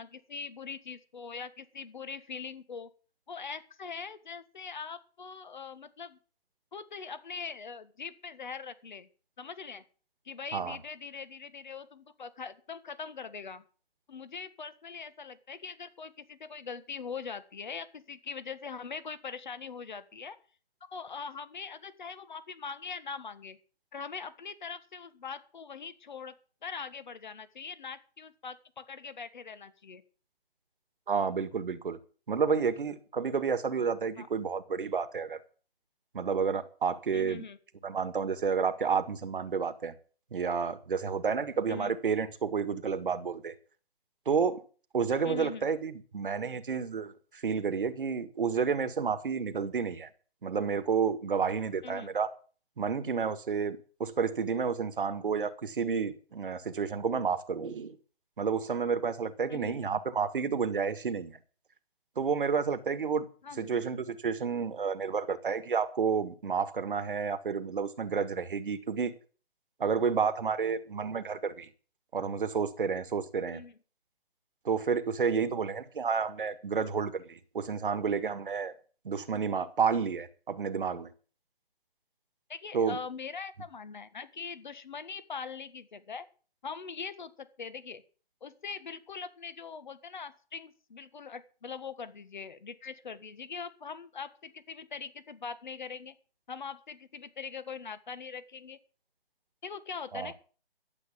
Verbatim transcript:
किसी बुरी चीज को या किसी बुरी फीलिंग को, वो ऐसा है जैसे आप अ, मतलब खुद ही अपने अ, जीभ पे जहर रख ले, समझ रहे हैं कि भाई हाँ धीरे धीरे धीरे धीरे वो तुमको प- ख- एकदम खत्म कर देगा। तो मुझे पर्सनली ऐसा लगता है कि अगर कोई किसी से कोई गलती हो जाती है या किसी की वजह से हमें कोई परेशानी हो जाती है, तो अ, हमें अगर चाहे वो माफी मांगे या ना मांगे, पर हमें अपनी तरफ से उस बात को वहीं छोड़कर आगे बढ़ जाना चाहिए, ना कि उस बात को पकड़ के बैठे रहना चाहिए। हाँ, बिल्कुल बिल्कुल। मतलब वही है कि कभी कभी ऐसा भी हो जाता है कि हाँ। कोई बहुत बड़ी बात है, अगर मतलब अगर आपके, हम्म हम्म मैं मानता हूँ जैसे अगर आपके आत्मसम्मान पे बात है, या जैसे होता है ना कि कभी हम्म हमारे पेरेंट्स को कोई कुछ गलत बात बोल दे, तो उस जगह हम्म मुझे हम्म लगता है कि मैंने ये चीज फील करी है कि उस जगह मेरे से माफी निकलती नहीं है। मतलब मेरे को गवाही नहीं देता हम्म है हम्म मेरा मन कि मैं उसे उस परिस्थिति में उस इंसान को या किसी भी सिचुएशन को मैं माफ करूं। मतलब उस समय मेरे को ऐसा लगता है कि हम्म, हम्म, नहीं, यहाँ पे माफी की तो गुंजाइश ही नहीं है। तो वो मेरे को ऐसा लगता है कि वो हाँ सिचुएशन टू सिचुएशन निर्भर करता है कि आपको माफ करना है या फिर मतलब उसमें ग्रज रहेगी, क्योंकि अगर कोई बात हमारे मन में घर कर गई और हम उसे सोचते रहें सोचते रहें, हम्म तो फिर उसे यही तो बोलेंगे ना कि हाँ हमने ग्रज होल्ड कर ली, उस इंसान को लेके हमने दुश्मनी मा- पाल ली है अपने दिमाग में। देखिए, तो अ, मेरा ऐसा मानना है ना कि दुश्मनी पालने की जगह हम ये सोच सकते हैं, देखिए उससे बिल्कुल अपने जो बोलते हैं ना स्ट्रिंग्स बिल्कुल अट- मतलब वो कर दीजिए, डिटैच कर दीजिए कि अब हम आपसे किसी भी तरीके से बात नहीं करेंगे, हम आपसे किसी भी तरीके का कोई नाता नहीं रखेंगे। देखो क्या होता है ना, हाँ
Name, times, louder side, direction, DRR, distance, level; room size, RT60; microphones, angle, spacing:
voice 1, 0.0-2.9 3.3-6.2 6.7-9.1 9.4-9.8 10.2-13.6 14.1-20.4 20.9-23.6 23.9-26.3 26.6-30.0 34.2-34.3 37.1-37.6 41.7-41.9 45.2-45.7 51.8-52.1 59.5-59.8 63.4-63.9 73.5-73.7 82.5-86.3 86.6-88.0 88.4-96.1 96.5-98.8 99.6-100.3, left 5 dB, 50° left, 14 dB, 1.6 m, -42 dB
voice 2, 31.1-32.0 32.3-35.4 36.1-37.4 37.8-39.9 40.3-43.5 44.2-44.6 44.9-50.1 50.4-52.3 52.8-58.0 58.4-61.4 62.2-63.3 63.6-69.1 69.8-71.7 72.1-73.6 74.6-78.7 79.0-81.1 82.7-83.0 100.1-100.3, right 6 dB, 60° right, 13 dB, 1.7 m, -30 dB
12.5 x 8.0 x 8.4 m, 0.39 s
hypercardioid pair, 170°, 30 cm